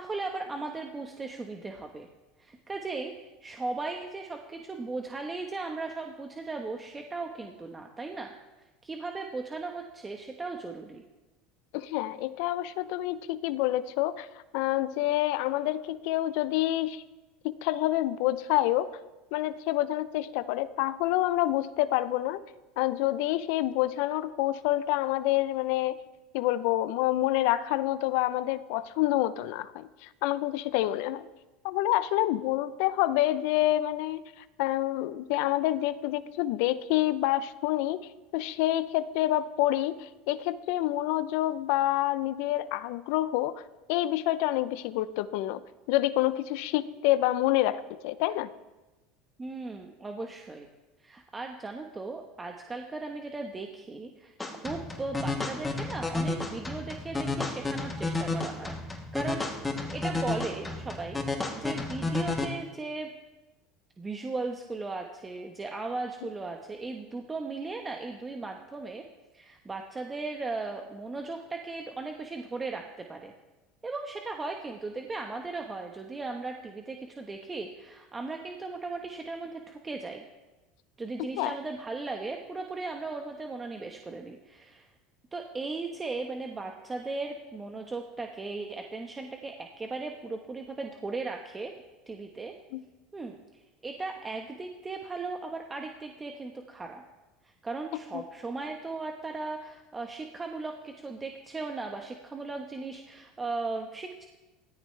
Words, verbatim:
তাহলে আবার আমাদের বুঝতে সুবিধে হবে। কাজেই সবাই যে সব কিছু বোঝালেই যে আমরা সব বুঝে যাব সেটাও কিন্তু না, তাই না? কিভাবে বোঝানো হচ্ছে সেটাও জরুরি। হ্যাঁ, এটা অবশ্য তুমি ঠিকই বলেছো, আহ, যে আমাদেরকে কেউ যদি ঠিকঠাক ভাবে বোঝায়ও, মানে সে বোঝানোর চেষ্টা করে, তাহলেও আমরা বুঝতে পারবো না। আহ, যদি সেই বোঝানোর কৌশলটা আমাদের মানে কি বলবো ম- মনে রাখার মতো বা আমাদের পছন্দ মতো না হয়। আমার কিন্তু সেটাই মনে হয়। তাহলে আসলে বলতে হবে যে মানে আহ, যে আমাদের যে যে কিছু দেখি বা শুনি, তো সেই ক্ষেত্রে বা পড়ি, এক্ষেত্রে মনোযোগ বা নিজের আগ্রহ, এই বিষয়টা অনেক বেশি গুরুত্বপূর্ণ যদি কোনো কিছু শিখতে বা মনে রাখতে চাই, তাই না? হুম, অবশ্যই। আর জানো তো, আজকালকার আমি যেটা দেখি, খুব বাচ্চাদেরকে না অনেক ভিডিও দেখিয়ে দেখিয়ে শেখানোর চেষ্টা করা হয়। কারণ এটা বলে সবাই যে ভিডিওতে যে ভিজুয়ালসগুলো আছে, যে আওয়াজগুলো আছে, এই দুটো মিলিয়ে না, এই দুই মাধ্যমে বাচ্চাদের আহ, মনোযোগটাকে অনেক বেশি ধরে রাখতে পারে। এবং সেটা হয়, কিন্তু দেখবে আমাদেরও হয়, যদি আমরা টিভিতে কিছু দেখি আমরা কিন্তু মোটামুটি সেটার মধ্যে ঢুকে যাই। যদি জিনিসটা হ্যাঁ। আমাদের ভাল লাগে পুরোপুরি আমরা ওর মধ্যে মনোনিবেশ করে নিই। তো এই যে মানে বাচ্চাদের মনোযোগটাকে, এই অ্যাটেনশনটাকে একেবারে পুরোপুরিভাবে ধরে রাখে টিভিতে, হুম, এটা একদিক দিয়ে ভালো, আবার আরেক দিক দিয়ে কিন্তু খারাপ। কারণ সব সময় তো আর তারা আহ, শিক্ষামূলক কিছু দেখছেও না বা শিক্ষামূলক জিনিস আহ, শিখছে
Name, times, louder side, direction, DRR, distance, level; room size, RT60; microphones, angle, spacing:
voice 1, 0.0-2.1 2.4-3.1 3.4-8.3 8.8-11.0 49.4-50.7 51.0-54.3 54.6-59.4 59.9-63.1 64.0-69.0 69.3-73.3 73.8-80.2 81.0-84.9 85.3-91.7 92.1-92.5 93.1-93.4 93.8-97.0 97.4-104.2, right 3 dB, 20° right, 3 dB, 1.3 m, -37 dB
voice 2, 11.7-14.3 14.5-17.0 17.4-18.9 19.3-22.4 22.8-26.0 26.3-31.3 31.6-34.2 34.6-38.0 38.3-43.6 43.9-45.6 45.9-48.5 81.4-81.5 92.7-92.8 98.1-98.2, left 15 dB, 70° left, 15 dB, 0.6 m, -27 dB
sound 1, 54.4-62.4, left 3 dB, 15° left, 2.7 m, -32 dB
17.0 x 14.5 x 3.4 m, 1.1 s
hypercardioid pair, 85°, 0 cm